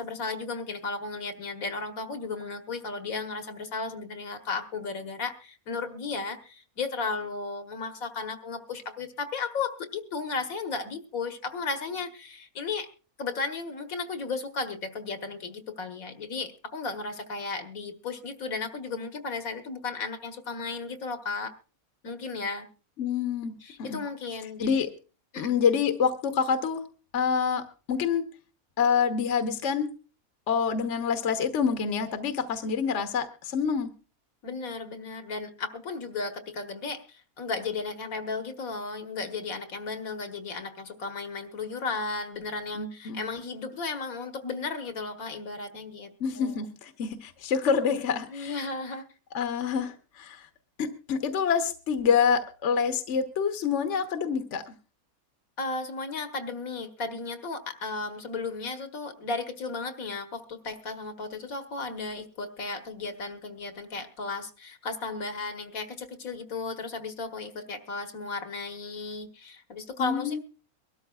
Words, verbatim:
bersalah juga mungkin ya kalau aku ngelihatnya dan orang tuaku juga mengakui kalau dia ngerasa bersalah sebenarnya ke aku gara-gara menurut dia, dia terlalu memaksakan aku nge-push aku itu, tapi aku waktu itu ngerasanya nggak di-push, aku ngerasanya ini kebetulannya mungkin aku juga suka gitu ya kegiatan yang kayak gitu kali ya. Jadi aku nggak ngerasa kayak di-push gitu dan aku juga mungkin pada saat itu bukan anak yang suka main gitu loh, Kak. Mungkin ya. Mmm, Itu mhm. mungkin. Jadi Jadi mhm, jadi waktu Kakak tuh, eee, mungkin, eee, dihabiskan, oh dengan les-les itu mungkin ya, tapi Kakak sendiri ngerasa seneng? bener bener, dan aku pun juga ketika gede, enggak jadi anak yang rebel gitu loh, enggak jadi anak yang bandel, enggak jadi anak yang suka main-main keluyuran, beneran yang Mhm. emang hidup tuh emang untuk bener gitu loh, Kak, ibaratnya gitu. Syukur deh, Kak. Iya. Eee, itu les tiga les itu semuanya akademik, Kak? Eee, semuanya akademik. Tadinya tuh, a mmm, sebelumnya itu tuh dari kecil banget nih ya, aku waktu T K sama PAUD itu tuh aku ada ikut kayak kegiatan-kegiatan kayak kelas kelas tambahan yang kayak kecil-kecil gitu, terus habis itu aku ikut kayak kelas mewarnai, habis itu kalau musik Mmm.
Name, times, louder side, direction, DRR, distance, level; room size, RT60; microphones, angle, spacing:
voice 1, 0.0-12.9 13.2-21.5 22.0-22.7 23.6-24.8 25.3-25.5 34.4-46.6 48.3-49.0 55.6-70.4, left 4 dB, 75° left, 7 dB, 1.7 m, -35 dB
voice 2, 23.0-24.0 24.6-24.9 25.4-26.8 27.1-28.3 28.8-29.9 30.5-33.9 42.8-43.2 46.2-48.7 49.3-50.5 50.8-54.7 70.0-70.4, left 6 dB, 55° left, 7 dB, 1.2 m, -27 dB
23.5 x 13.0 x 2.3 m, 0.35 s
omnidirectional pair, 1.5 m